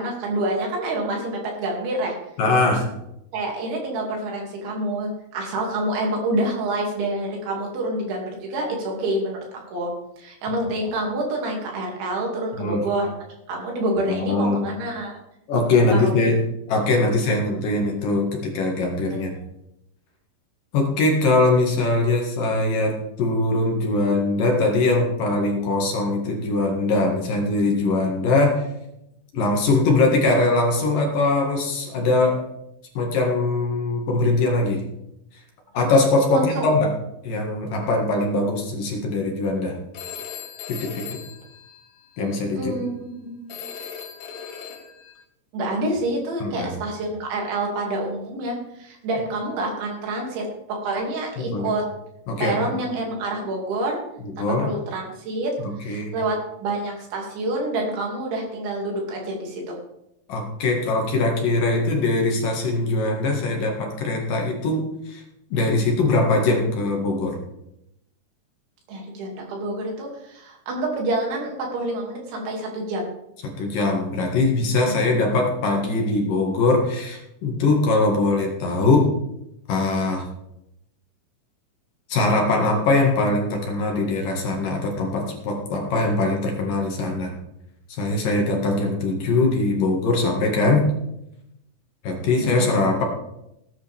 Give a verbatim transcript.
Karena keduanya kan emang masih mepet gambir ya. Ah. Kayak ini tinggal preferensi kamu. Asal kamu emang udah live dari kamu turun di Gambir juga, it's okay menurut aku. Yang penting kamu tuh naik K R L turun ke Bogor. Hmm. Kamu di Bogornya ini mau kemana? Oke, okay, nanti saya oke okay, nanti saya tentuin itu ketika Gambirnya. Oke, okay, kalau misalnya saya turun Juanda, tadi yang paling kosong itu Juanda. Misalnya dari Juanda langsung tuh berarti K R L langsung atau harus ada semacam pemberhentian lagi? Atau spot-spotnya tahu nggak yang apa yang paling bagus di situ dari Juanda? Titik-titik yang bisa dicek. Hmm. Nggak ada sih, itu kayak stasiun K R L pada umumnya. Dan kamu nggak akan transit, pokoknya ikut okay. peron yang emang arah Bogor, tanpa perlu transit, okay. lewat banyak stasiun, dan kamu udah tinggal duduk aja di situ. Oke, okay, kalau kira-kira itu dari stasiun Juanda saya dapat kereta itu dari situ berapa jam ke Bogor? Dari Juanda ke Bogor itu anggap perjalanan empat puluh lima menit sampai satu jam. Satu jam, berarti bisa saya dapat pagi di Bogor. Itu kalau boleh tahu uh, sarapan apa yang paling terkenal di daerah sana atau tempat spot apa yang paling terkenal di sana. Saya saya datang jam tujuh di Bogor sampai kan, berarti saya sarapan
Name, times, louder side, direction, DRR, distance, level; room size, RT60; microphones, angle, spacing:
voice 1, 0.0-2.2 3.3-9.4 9.7-13.1 13.5-15.2 15.9-16.1 19.1-19.2 36.3-36.7 42.6-43.6 45.5-51.9 52.4-54.0 54.4-55.5 55.8-59.8 68.9-73.1 74.9-75.0 92.4-92.9, right 1 dB, 70° right, 0 dB, 4.9 m, -27 dB
voice 2, 2.4-2.9 12.6-12.8 14.1-14.6 15.5-16.4 16.7-19.3 20.7-28.6 29.3-32.4 32.9-34.8 35.7-36.9 37.2-39.8 40.7-41.1 42.2-42.8 46.4-46.7 51.4-51.7 52.3-52.8 54.2-54.7 55.6-56.1 60.3-65.2 65.5-67.4 73.6-79.1 79.7-80.3 82.1-87.3 87.9-90.9 92.0-93.0, left 2 dB, 55° left, 1 dB, 2.9 m, -21 dB
Telephone, 39.9-42.3 43.5-45.2, left 7 dB, 85° left, 4.4 m, -38 dB
18.5 x 11.0 x 3.6 m, 0.84 s
omnidirectional pair, 5.7 m